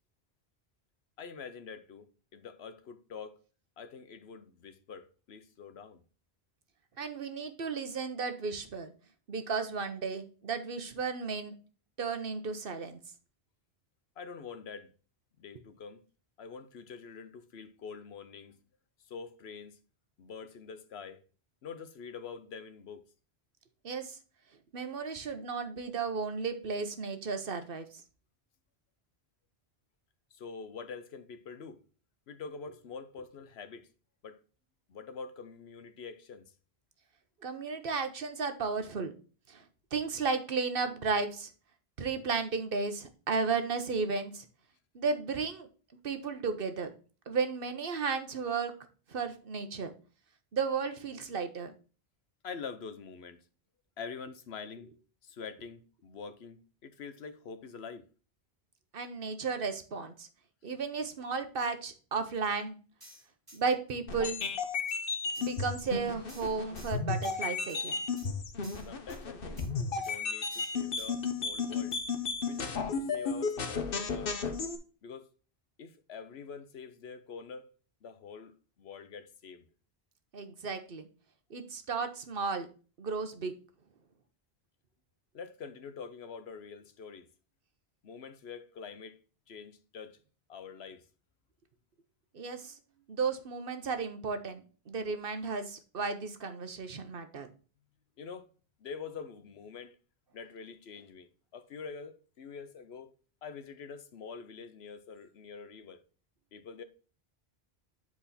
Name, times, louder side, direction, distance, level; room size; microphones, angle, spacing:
voice 1, 1.2-3.4 3.8-6.0 14.2-14.9 15.4-16.0 16.4-18.5 19.0-19.8 20.2-21.2 21.6-23.0 30.3-31.8 32.3-33.9 34.2-34.4 34.9-36.4 52.4-53.4 54.0-54.9 55.2-58.1 68.9-69.6 69.9-72.0 72.4-74.6 75.0-75.3 75.8-77.7 78.0-79.7 85.3-87.3 88.0-89.2 89.5-90.2 90.5-91.0 98.2-98.5 98.8-100.0 100.3-103.1 103.4-106.0 106.5-106.8, left 5 dB, 85° left, 1.1 m, -45 dB
voice 2, 7.0-8.9 9.3-11.5 12.0-13.0 23.8-24.2 24.7-28.0 37.4-39.1 39.5-39.6 39.9-41.5 42.0-44.5 44.9-45.7 46.0-46.9 47.3-48.7 49.1-49.9 50.5-51.7 58.9-60.3 60.6-62.8 63.5-64.4 65.4-68.0 80.3-81.1 81.5-82.7 83.0-83.5 92.3-92.8 93.1-97.5, right 5 dB, 60° right, 1.1 m, -34 dB
sound 1, 63.0-63.6 64.4-64.5 64.9-65.0 65.3-65.6 66.3-67.3 67.7-67.8 68.2-68.3 68.6-69.2 69.6-69.7 70.0-70.2 70.5-71.1 71.9-72.0, equal, 20° right, 3.0 m, -54 dB
sound 2, 64.1-74.8, left 4 dB, 60° left, 1.1 m, -34 dB
7.9 x 4.6 x 4.1 m
omnidirectional pair, 1.0 m